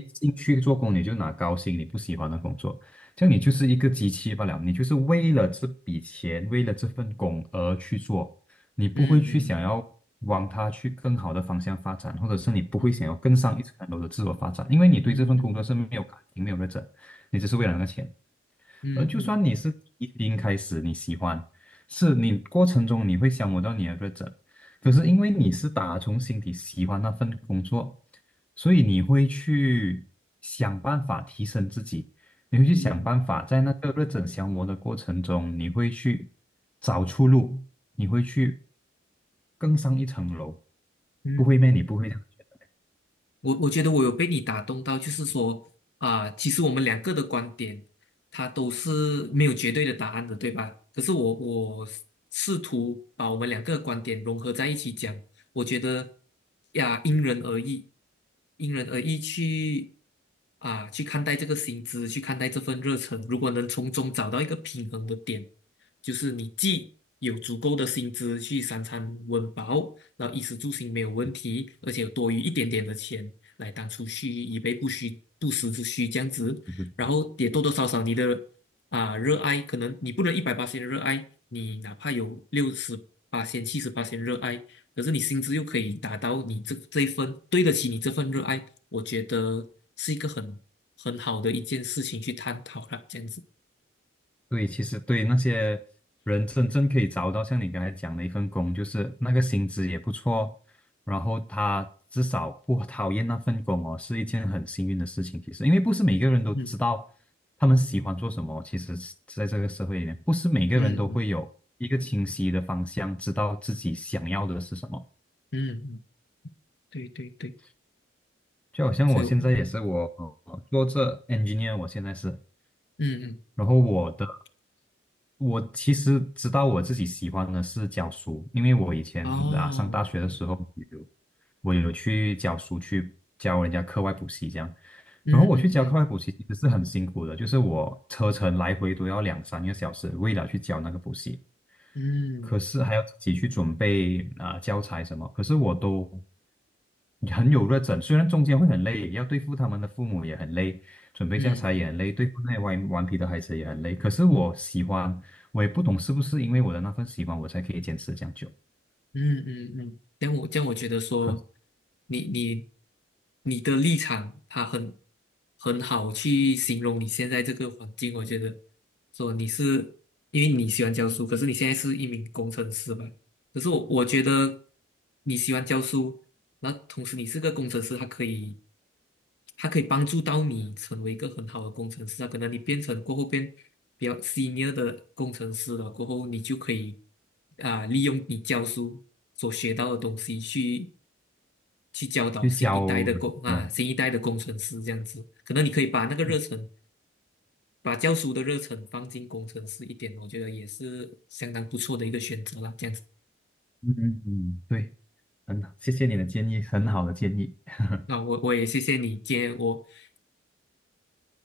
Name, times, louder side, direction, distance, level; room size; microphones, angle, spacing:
voice 1, 0.0-8.3 8.8-9.8 10.2-18.1 18.7-19.7 20.1-24.3 24.6-27.9 28.6-30.1 30.4-32.0 32.5-36.3 36.8-37.6 38.0-38.6 39.6-40.6 41.4-42.2 76.8-76.9 94.5-95.8 96.3-100.5 101.1-107.1 107.6-111.5 111.8-115.0 118.7-122.4 123.6-124.4 125.4-130.6 130.9-131.0 131.6-133.1 133.4-141.4 142.5-146.1 147.2-158.5 192.4-193.2 193.5-193.7 203.8-204.9 205.5-208.0, equal, 5° left, 0.5 m, -25 dB
voice 2, 8.9-9.4 12.8-13.0 15.0-15.6 18.8-19.4 32.7-33.0 41.2-41.8 43.4-45.6 46.0-47.8 48.3-52.0 52.3-55.2 55.5-56.1 56.7-57.8 58.6-59.9 60.6-65.5 66.0-66.9 67.2-69.9 70.2-73.3 73.6-78.4 78.9-81.2 81.5-83.0 83.3-84.6 85.0-88.6 88.9-89.7 90.0-90.6 91.0-93.4 106.5-106.7 110.7-111.2 115.5-116.0 116.9-117.5 119.1-119.5 123.0-123.4 129.2-130.0 130.2-130.3 135.2-135.9 141.9-142.5 151.4-151.8 159.1-159.9 160.2-161.4 162.1-162.6 163.4-164.9 165.6-168.5 169.2-169.9 170.3-173.1 173.5-174.6 175.3-176.1 176.6-178.5 179.6-183.5 184.0-186.9 187.6-189.0 189.4-190.9 191.9-196.7 197.8-203.0 206.1-206.2 208.1-210.2, left 3 dB, 60° left, 0.9 m, -28 dB
10.0 x 5.3 x 7.9 m
head